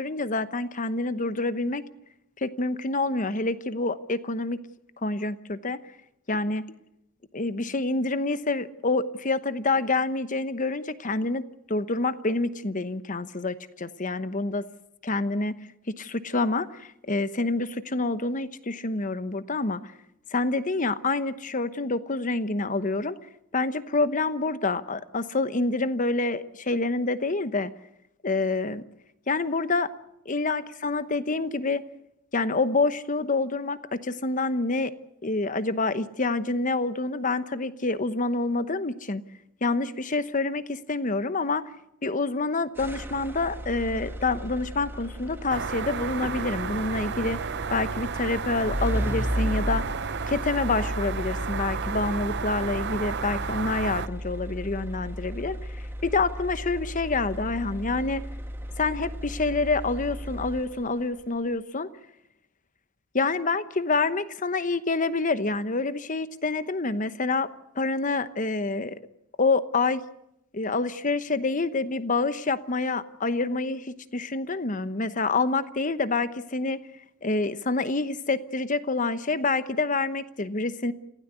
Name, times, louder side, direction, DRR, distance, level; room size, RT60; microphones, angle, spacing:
voice 1, 0.0-1.8 2.4-4.6 5.0-5.8 6.3-6.7 7.3-14.6 15.0-15.6 15.9-19.8 20.3-23.2 23.5-27.7 28.2-28.8 29.3-29.9 30.3-31.8 32.3-34.9 35.2-39.2 39.6-41.6 42.0-47.4 47.7-49.9 50.3-55.6 56.0-58.2 58.8-61.9 63.1-67.5 67.8-69.0 69.4-70.0 70.5-76.8 77.2-80.9, left 3 dB, 40° left, 13 dB, 1.0 m, -27 dB
sound 1, 42.8-61.0, equal, 10° right, 1.4 m, -35 dB
sound 2, 45.5-54.1, right 6 dB, 55° right, 0.7 m, -32 dB
27.0 x 16.0 x 8.2 m, 0.83 s
head